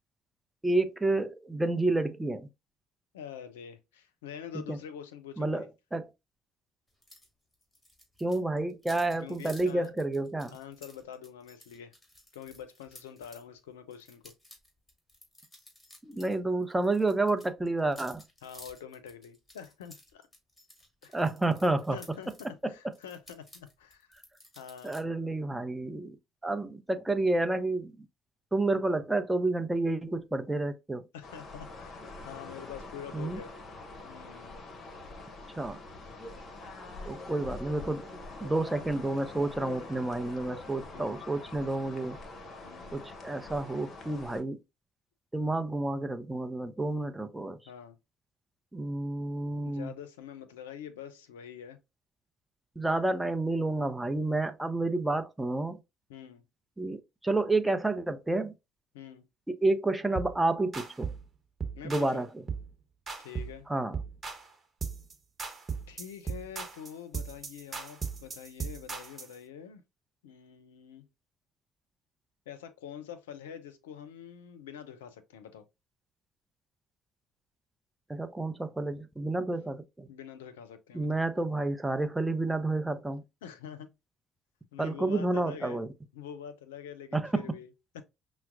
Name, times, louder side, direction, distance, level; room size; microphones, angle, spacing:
voice 1, 0.6-2.5 4.7-4.8 5.4-5.6 5.9-6.1 8.2-10.6 16.0-18.2 21.1-22.0 22.6-22.7 24.8-26.2 26.4-27.9 28.5-31.0 33.1-33.4 35.6-35.8 37.1-38.1 38.4-42.2 42.9-44.6 45.3-47.6 48.7-49.9 52.8-55.8 56.8-58.5 59.5-61.1 61.8-62.3 63.7-63.9 78.1-80.1 80.9-83.2 84.8-85.9 87.1-87.4, right 2 dB, 10° right, 0.6 m, -30 dB
voice 2, 3.1-5.7 9.2-9.9 10.5-11.9 12.3-14.3 18.4-20.2 21.0-21.2 21.9-24.1 24.6-25.0 31.1-33.5 34.0-34.6 40.8-41.3 42.6-43.0 47.7-48.0 49.6-51.8 56.1-56.4 58.9-59.3 61.8-62.3 63.2-63.7 65.9-69.8 70.2-71.1 72.5-75.7 80.1-81.2 83.4-83.9 84.7-85.8 86.1-88.0, left 8 dB, 90° left, 0.5 m, -45 dB
sound 1, 7.0-7.3 7.5-13.4 13.9-16.4 16.6-22.5 22.9-25.0, left 1 dB, 10° left, 2.2 m, -54 dB
sound 2, 31.2-44.4, left 2 dB, 45° left, 0.9 m, -45 dB
sound 3, 60.1-60.4 60.7-61.2 61.6-62.1 62.5-62.7 63.1-63.6 63.9-64.5 64.8-65.1 65.4-69.3, right 5 dB, 30° right, 1.0 m, -37 dB
5.6 x 2.0 x 2.5 m
hypercardioid pair, 60°, 0 cm